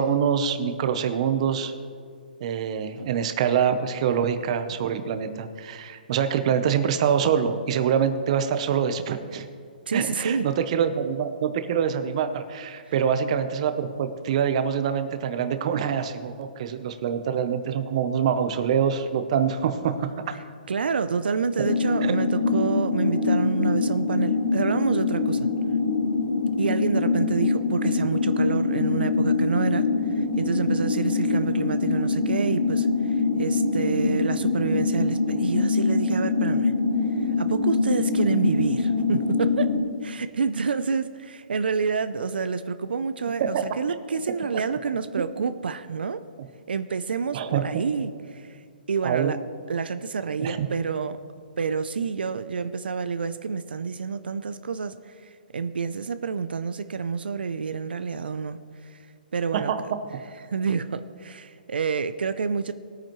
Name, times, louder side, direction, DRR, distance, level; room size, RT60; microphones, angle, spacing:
voice 1, 0.0-1.7 2.4-9.5 9.9-20.4 22.0-22.1 43.4-43.7 44.5-44.6 47.3-47.8 49.0-49.4 50.4-50.7 59.5-60.2, right 7 dB, 40° right, 9 dB, 0.8 m, -25 dB
voice 2, 9.9-10.5 12.8-12.9 20.7-25.5 26.6-29.9 30.2-32.9 33.4-36.7 37.4-39.7 40.0-46.2 46.7-48.6 48.9-49.4 49.7-51.2 51.6-59.0 59.3-59.7 60.5-62.7, right 5 dB, 90° right, 11 dB, 0.5 m, -28 dB
sound 1, 21.6-39.8, left 4 dB, 65° left, 2.6 m, -24 dB
19.5 x 9.0 x 3.1 m, 2.1 s
hypercardioid pair, 160°, 5 cm